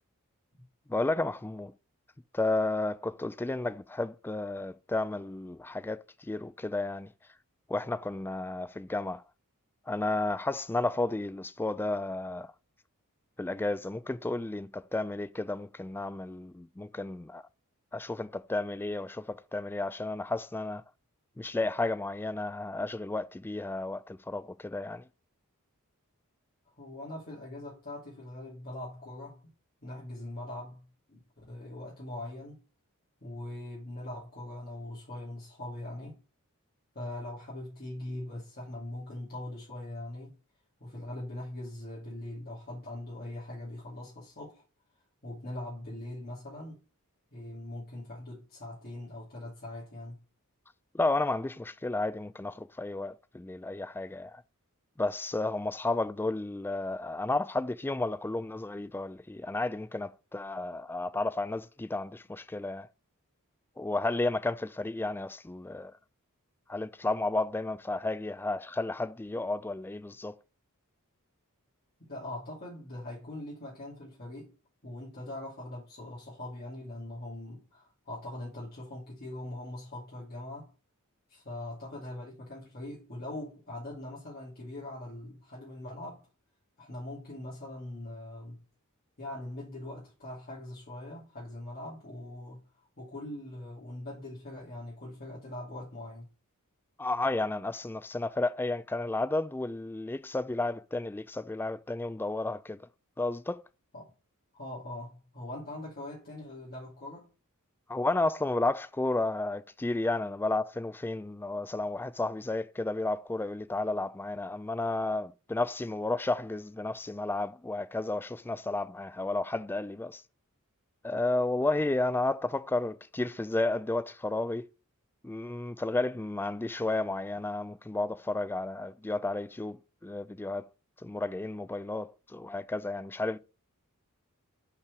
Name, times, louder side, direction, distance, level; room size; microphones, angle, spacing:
voice 1, 0.9-1.7 2.3-7.1 7.7-9.2 9.9-12.5 13.4-17.4 17.9-20.8 21.4-25.1 50.9-54.4 55.0-62.9 63.8-65.9 66.7-70.4 97.0-102.8 103.2-103.6 107.9-120.2 121.0-124.7 125.2-130.7 131.0-133.4, left 2 dB, 10° left, 0.3 m, -32 dB
voice 2, 26.8-29.5 29.8-32.6 33.2-36.2 36.9-40.4 40.8-44.6 45.2-46.8 47.3-50.2 72.0-74.5 74.8-80.7 81.3-86.3 86.8-88.6 89.2-92.6 93.0-96.3 103.9-104.1 104.6-107.3, left 1 dB, 45° left, 2.6 m, -42 dB
5.8 x 4.6 x 4.8 m
head